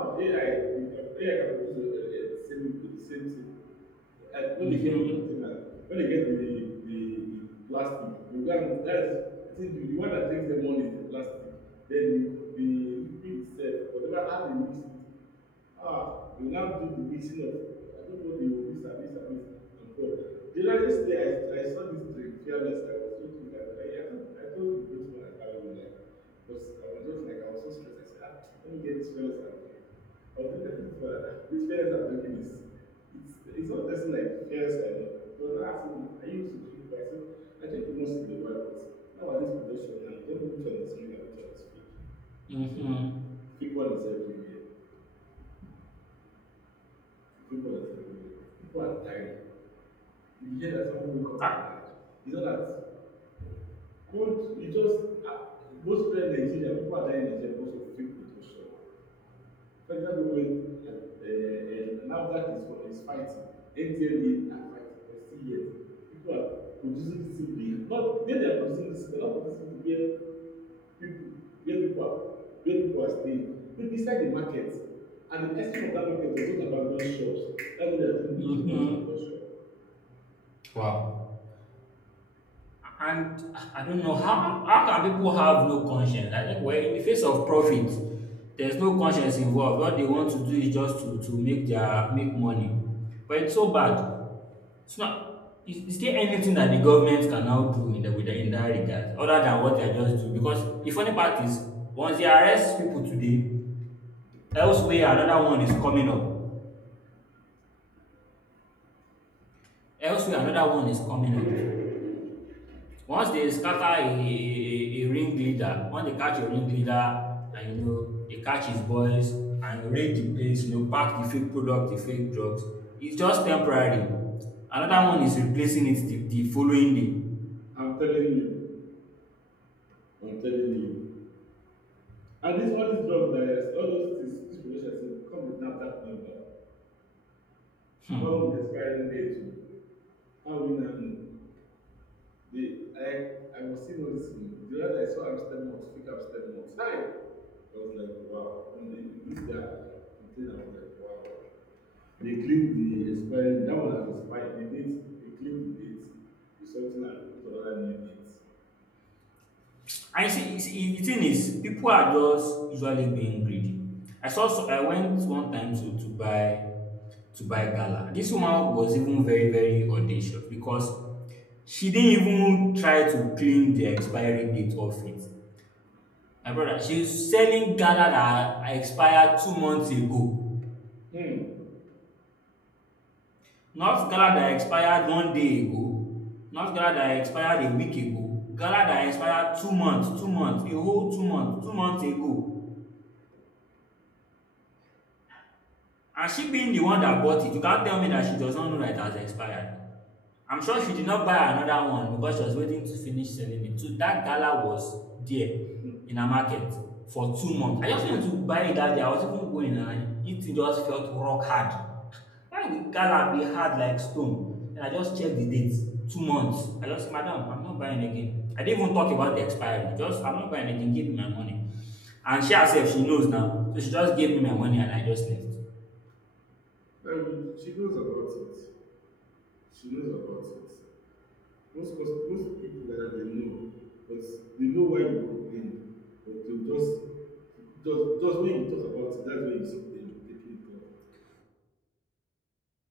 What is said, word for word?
A I, A I can produce the, the same the same thing. And when they get Mm-hmm. when they get the the, the plastic, you can that's I think the, the one that takes them on is the plastic. Then the, the liquid itself, whatever how they mix it, ah, you now do the mixing of I don't know the this and this and this and God. The other yesterday I, I saw this drink fearless. I was looking at I, I told I told the good one I carry me like because I was just like I was so stressed. I said, ah, let me get this fearless and drink. I was looking at for that. This fearless I'm drinking is it's it's not person like fearless I know. Because I asked me, I used to drink but I said I drink it once in a while but nowadays production now don't know which one is real and which one is fake. Mm-hmm. Fake one is everywhere. Fake one is everywhere. People are dying. You hear that someone will come back. You know that don't you just uh, most people in Nigeria, people are dying in Nigeria because of fake production. For example, when uh, uh, NAFDAC is, is fighting, N T L A are fighting, but still yet, people are producing this thing. Not when they are producing this, they're not producing it where people, where people are, where people are staying. But beside the market, and the essence of that market is not about those shops. That's what they are doing. Mm-hmm. Production. Wow. And I don't know how how can people have no conscience? I think well in the face of profit, there's no conscience involved. What they want to do is just to, to make their make money. But it's so bad. It's not is, is there anything that the government can now do in the with the, in that regard other than what they are just doing? Because the funny part is once they arrest people today, elsewhere another one is coming up. Elsewhere another one is coming up. Once they scatter a, a, a ringleader, once they catch a ringleader and you know they catch his boys and raid the place, you know, pack the fake product, the fake drugs, it's just temporary. Another one is replacing it the, the following day. I'm telling you. I'm telling you. And this all these drugs that all those things, this production come with NAFDAC number. Hmm. Come with expiring date. How we now know? The I I was seeing all this in the other I saw Amsterdam was fake Amsterdam was hi. I was like, wow. And they use that container, I was like, wow. They cleaned the expiring that one has expired the date, they cleaned the date with something and put another new date. I see, see the thing is people are just usually being greedy. I saw so I went one time to, to buy to buy gala. This woman was even very, very audacious because she didn't even try to clean the expiry date of it. My brother, she's selling gala that expired two months ago. Hmm. Not gala that expired one day ago. Not gala that expired a week ago. Gala that expired two months, two months, a whole two months, two months ago. And she being the one that bought it, you can't tell me that she does not know that it has expired. I'm sure she did not buy another one because she was waiting to finish selling it. So that gala was there in her market for two months. I just wanted to buy it that day. I was even going and it just felt rock hard. Why would gala be hard like stone? And I just checked the dates. Two months. I just said, madam, I'm not buying again. I didn't even talk about the expiry. Just, I'm not buying again. Give me my money. And she herself, she knows now. So she just gave me my money and I just left. Um, she knows about it. She knows about it. Most most people that they know, but they know why you complain. But they just just just when you talk about it, that's when you see them taking it off.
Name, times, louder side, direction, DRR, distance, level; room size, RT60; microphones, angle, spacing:
voice 1, 0.0-3.5 4.2-5.5 5.9-7.4 7.7-9.1 9.6-11.5 11.9-15.0 15.8-16.1 16.4-17.5 17.9-19.4 19.8-20.1 20.5-25.9 26.5-28.3 28.6-29.5 30.4-32.4 33.5-35.1 35.4-37.2 37.6-38.7 39.1-41.4 42.7-42.9 43.7-44.6 47.5-48.3 48.7-49.3 50.4-51.7 52.3-52.6 54.1-55.0 55.2-55.4 55.7-58.3 58.5-58.7 59.9-60.5 60.9-63.2 63.8-65.6 66.2-66.5 66.8-70.2 71.0-71.3 71.6-72.2 72.6-73.4 73.8-74.7 75.3-79.4 104.5-104.6 105.7-105.8 111.3-112.4 112.7-112.8 117.7-117.9 124.8-125.2 127.8-128.6 130.2-131.0 132.4-134.3 134.6-136.4 138.2-139.5 140.4-141.1 142.5-143.2 143.5-145.8 146.1-147.1 147.7-149.7 150.4-151.3 152.2-154.9 155.2-155.9 156.6-157.9 181.1-181.4 205.8-205.9 227.0-228.3 229.8-230.4 231.7-232.5 232.8-233.6 234.1-234.2 234.6-235.7 236.3-236.9 237.8-239.6 239.9-240.1 240.4-240.8, right 1 dB, 55° right, 0 dB, 1.4 m, -31 dB
voice 2, 4.6-5.2 42.5-43.1 51.4-51.6 78.4-79.0 80.7-81.1 82.8-88.0 88.6-92.8 93.3-94.2 95.0-95.2 95.7-101.6 102.0-103.5 104.5-106.3 110.0-111.5 113.1-117.2 117.5-122.6 123.0-124.2 124.7-127.2 138.1-138.3 159.9-164.0 164.2-166.6 167.4-170.9 171.7-175.2 176.4-180.4 183.7-186.0 186.5-192.5 195.3-195.4 196.1-199.8 200.5-204.9 205.2-205.5 206.1-206.7 207.1-211.8 212.5-214.5 214.8-215.8 216.1-225.5, right 1 dB, 5° left, -1 dB, 1.0 m, -25 dB
9.1 x 8.2 x 3.3 m, 1.3 s
head